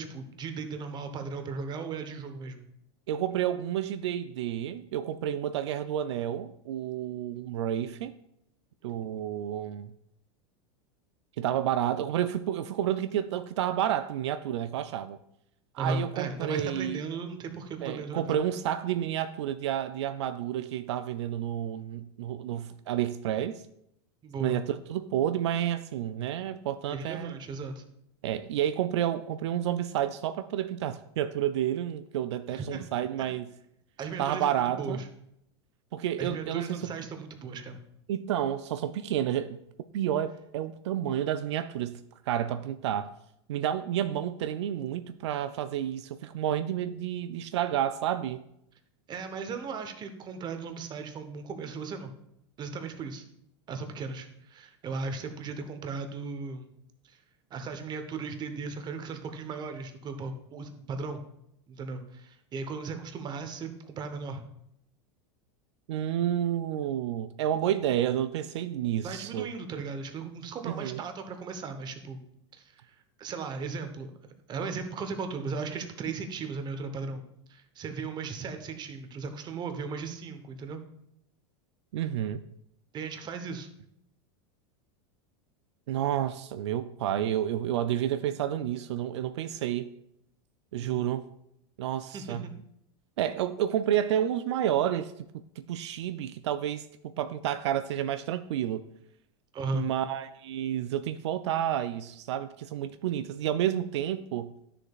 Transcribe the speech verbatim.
tipo, de D e D normal, padrão pra jogar, ou é de jogo mesmo? Eu comprei algumas de D e D. Eu comprei uma da Guerra do Anel, o Wraith, do... que tava barato. Eu, comprei, eu, fui, eu fui comprando o que, tinha, que tava barato, em miniatura, né, que eu achava. Uhum. Aí eu comprei... É, também tá aprendendo, não tem porquê não é, comprei um saco de miniatura de, de armadura que ele tava vendendo no, no, no AliExpress. Boa. Miniatura tudo podre, mas assim, né, importante é... Relevante, exato. É, e aí comprei, comprei um Zombicide só pra poder pintar a miniatura dele, que eu detesto Zombicide, mas tava barato. Porque As eu, eu não sei se... Zombicide estão muito boas, cara. Então, só são pequenas. O pior é, é o tamanho das miniaturas, cara, pra pintar. Me dá um, minha mão treme muito pra fazer isso. Eu fico morrendo de medo de, de estragar, sabe? É, mas eu não acho que comprar Zombicide foi um bom começo pra você, não. Exatamente por isso. Elas são pequenas. Eu acho que você podia ter comprado... aquelas miniaturas de D e D, só que que são um pouquinho maiores do que o padrão, entendeu? E aí quando você acostumasse, você comprava menor. Hum, é uma boa ideia, eu não pensei nisso. Vai diminuindo, tá ligado? Tipo, não precisa comprar uma estátua pra começar, mas tipo... Sei lá, exemplo... É um exemplo que eu sei qual todo, mas eu acho que é tipo três centímetros a miniatura padrão. Você vê umas de sete centímetros, acostumou, vê umas de cinco, entendeu? Uhum. Tem gente que faz isso. Nossa, meu pai, eu, eu, eu devia ter pensado nisso, eu não, eu não pensei, juro. Nossa. É, eu, eu comprei até uns maiores, tipo, tipo chibi, que talvez tipo, pra pintar a cara seja mais tranquilo. Uhum. Mas eu tenho que voltar a isso, sabe? Porque são muito bonitas. E ao mesmo tempo,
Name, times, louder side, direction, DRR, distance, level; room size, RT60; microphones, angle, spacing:
voice 1, 0.0-2.6 15.8-18.4 24.2-24.6 26.9-27.8 32.5-32.9 34.0-35.1 36.2-37.8 49.1-52.1 52.6-53.2 53.7-56.7 57.0-57.2 57.5-61.3 61.7-64.4 69.0-72.2 72.5-74.1 74.5-77.2 77.5-80.8 82.9-83.7 90.8-91.1 92.1-92.6 99.5-99.9, right 4 dB, 30° right, 7 dB, 0.9 m, -37 dB
voice 2, 3.1-8.1 8.8-9.9 11.4-15.2 15.7-17.0 17.8-23.6 24.4-27.3 28.2-33.5 34.2-35.0 35.9-36.8 38.1-39.6 39.9-42.0 42.3-43.1 43.5-48.4 65.9-69.5 70.6-71.0 81.9-82.4 85.9-89.9 90.7-91.3 91.8-92.4 93.2-95.1 95.6-96.9 97.2-98.8 99.7-104.5, right 11 dB, 80° right, 11 dB, 0.4 m, -30 dB
9.9 x 6.6 x 2.4 m, 0.77 s
supercardioid pair, 120°, 14 cm